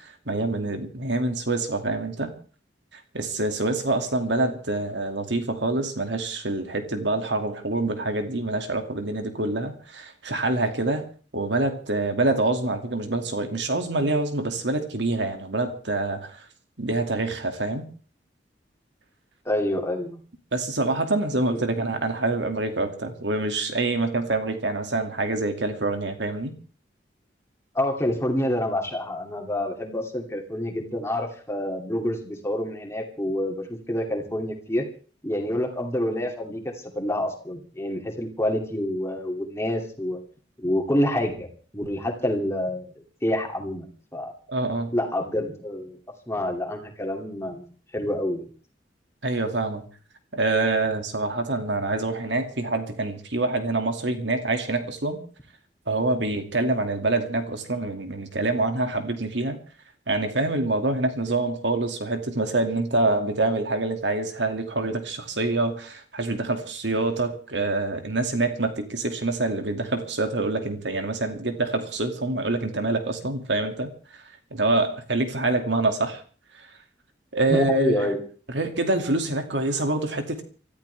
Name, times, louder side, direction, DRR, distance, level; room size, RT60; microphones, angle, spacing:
voice 1, 0.0-2.3 3.1-11.0 11.3-16.3 16.8-17.9 20.5-26.5 44.5-45.0 49.2-49.9 50.3-55.2 55.9-59.6 60.1-73.9 74.5-76.2 76.6-76.7 77.3-78.1 78.5-80.4, right 2 dB, 80° right, 6 dB, 2.4 m, -26 dB
voice 2, 19.4-20.2 21.5-21.6 27.7-34.8 35.2-40.2 40.6-41.5 41.7-42.9 43.2-44.3 44.9-46.0 46.3-47.7 47.9-48.5 77.5-78.2, left 1 dB, 15° left, 2 dB, 2.7 m, -27 dB
25.0 x 13.5 x 3.5 m, 0.40 s
head